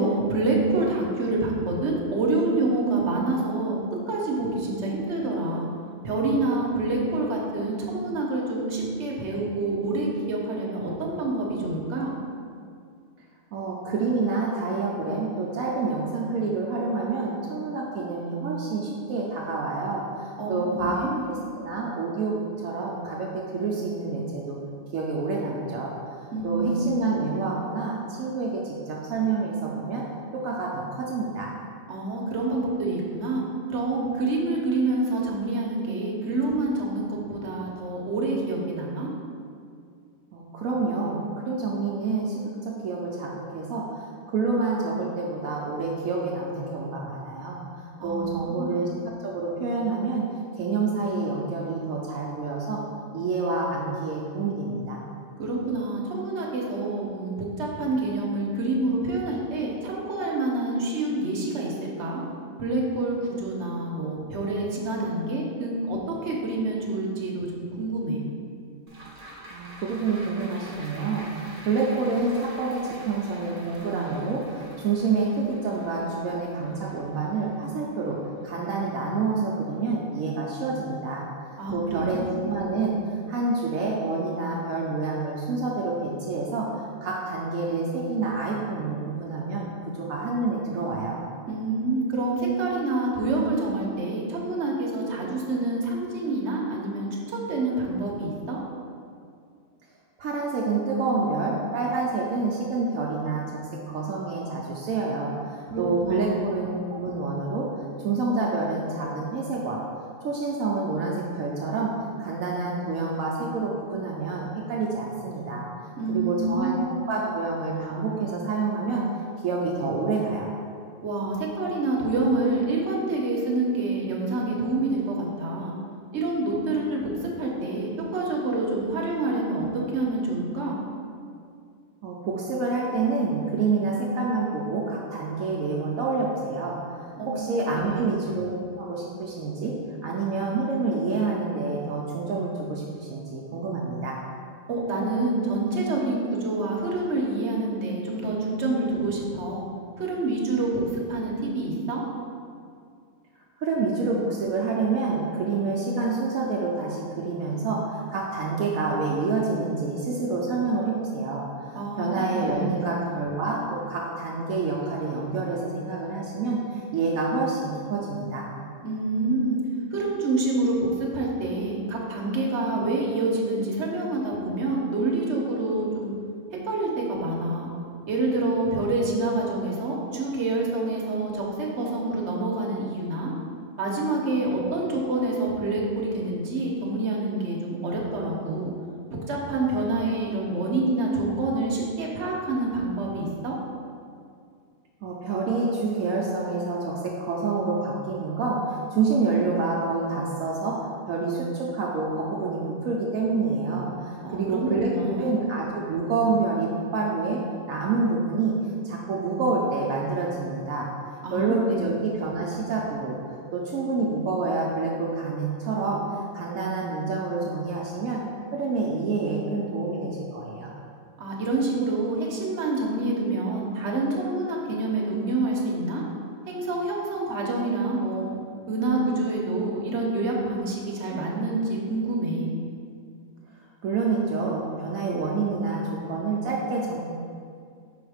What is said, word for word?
어 블랙홀 다큐를 봤거든? 어려운 용어가 많아서 끝까지 보기 진짜 힘들더라. 별이나 블랙홀 같은 천문학을 좀 쉽게 배우고 오래 기억하려면 어떤 방법이 좋을까? 어, 그림이나 다이어그램 또 짧은 영상 클립을 활용하면 천문학 개념이 훨씬 쉽게 다가와요. 또 어, 과학 그래? 팟캐스트나 오디오북처럼 가볍게 들을 수 있는 매체도 기억에 오래 남죠. 또 핵심만 음. 메모하거나 친구에게 직접 설명해서 보면 효과가 더 커집니다. 어, 그런 방법들이 있구나. 그럼 그림을 그리면서 정리하는 게 글로만 적는 것보다 더 오래 기억에 남아? 어, 그럼요. 그림 정리는 시각적 기억을 자극해서 글로만 적을 때보다 오래 기억에 남는 경우가 많아요. 또 정보를 어. 시각적으로 표현하면 개념 사이의 연결이 더 잘 보여서 이해와 암기에 도움이 됩니다. 그렇구나. 천문학에서 음, 복잡한 개념을 그림으로 표현할 때 참고할 만한 쉬운 예시가 있을까? 블랙홀 구조나 뭐 별의 진화 단계 등 어떻게 그리면 좋을지도 좀 궁금해. 아, 그 부분이 궁금하시군요. 블랙홀은 사건의 지평선을 동그라미로 중심의 특이점과 주변의 강착 원반을 화살표로 간단히 나누어서 그리면 이해가 쉬워집니다. 아, 또 별의 그래? 진화는 한 줄에 원이나 별 모양을 순서대로 배치해서 각 단계를 색이나 아이콘으로 구분하면 구조가 한눈에 들어와요. 음, 그럼 색깔이나 도형을 정할 때 천문학에서 자주 쓰는 상징이나 아니면 추천되는 방법이 있어? 파란색은 뜨거운 별, 빨간색은 식은 별이나 적색 거성에 자주 쓰여요. 또 그렇구나. 블랙홀은 붉은 원으로, 중성자별은 작은 회색 원, 초신성은 노란색 별처럼 간단한 도형과 색으로 구분하면 헷갈리지 않습니다. 그리고 정한 음. 색과 도형을 반복해서 사용하면 기억이 더 오래 가요. 와, 색깔이나 도형을 일관되게 쓰는 게 연상에 도움이 될 것 같아. 이런 노트를 복습할 때 효과적으로 좀 활용하려면 어떻게 하면 좋을까? 어, 복습을 할 때는 그림이나 색깔만 보고 각 단계의 내용을 떠올려 보세요. 어, 혹시 암기 그래. 위주로 공부하고 싶으신지 아니면 흐름을 이해하는 데 더 중점을 두고 싶으신지 궁금합니다. 어, 나는 전체적인 구조와 흐름을 이해하는데 좀 더 중점을 두고 싶어. 흐름 위주로 복습하는 팁이 있어? 흐름 위주로 복습을 하려면 그림을 시간 순서대로 다시 그리면서 각 단계가 왜 이어지는지 스스로 설명을 해보세요. 아, 변화의 원인과 결과 또 각 단계의 역할을 연결해서 생각을 하시면 이해가 훨씬 깊어집니다. 음, 흐름 중심으로 복습할 때 각 단계가 왜 이어지는지 설명하다 보면 논리적으로 좀 헷갈릴 때가 많아. 예를 들어 별의 진화 과정에서 주 계열성에서 적색 거성으로 넘어가는 이유나 마지막에 어떤 조건에서 블랙홀이 되는지 정리하는 게 좀 어렵더라고. 복잡한 변화의 이런 원인이나 조건을 쉽게 파악하는 방법이 있어? 어, 별이 주 계열성에서 적색 거성으로 바뀌는 건 중심 연료가 거의 다 써서 별이 수축하고 거부근이 부풀기 때문이에요. 아, 그리고 그런 거구나. 블랙홀은 아주 무거운 별이 폭발 후에 남은 부분이 작고 무거울 때 만들어집니다. 연료 아. 궤적이 변화 시작으로 또 충분히 무거워야 블랙홀 가능처럼 간단한 문장으로 정리하시면 흐름의 이해에 큰 도움이 되실 거예요. 아, 이런 식으로 핵심만 정리해두면 다른 천문학 개념에도 응용할 수 있나? 행성 형성 과정이랑 뭐 은하 구조에도 이런 요약 방식이 잘 맞는지 궁금해. 물론이죠. 변화의 원인이나 조건을 짧게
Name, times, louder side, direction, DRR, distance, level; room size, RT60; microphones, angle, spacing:
voice 1, 0.0-5.7 6.0-12.2 20.4-21.3 26.3-27.1 31.9-33.4 33.7-39.1 48.0-48.8 55.4-62.2 62.6-68.2 81.6-82.3 91.5-98.6 105.7-106.4 116.0-116.9 121.0-125.7 126.1-129.6 129.9-130.8 137.2-137.5 137.7-138.0 144.7-149.6 150.0-152.0 161.7-162.7 168.8-169.6 169.9-176.2 176.7-177.7 178.1-183.3 183.8-188.7 189.1-193.6 204.2-205.3 211.2-211.8 221.2-226.0 226.5-228.4 228.7-232.5, right 2 dB, 55° right, -2 dB, 1.2 m, -27 dB
voice 2, 13.5-21.0 21.3-22.4 22.6-24.6 24.9-25.9 26.4-30.0 30.3-31.5 40.3-47.6 48.0-50.2 50.6-52.8 53.1-55.0 69.5-78.2 78.4-81.3 81.7-83.0 83.3-91.2 100.2-103.6 103.9-107.7 108.0-109.8 110.2-111.9 112.2-115.7 116.1-119.0 119.4-120.5 132.0-136.8 137.3-138.5 138.8-139.7 140.0-144.2 153.6-168.5 195.0-207.4 207.7-208.5 208.8-210.9 211.3-216.0 216.3-218.2 218.5-220.7 233.8-237.0, right 4 dB, 80° right, -3 dB, 1.0 m, -28 dB
sound 1, 68.9-79.4 79.7-79.8, right 1 dB, 30° right, 1.1 m, -47 dB
5.0 x 3.9 x 4.8 m, 2.3 s
omnidirectional pair, 1.5 m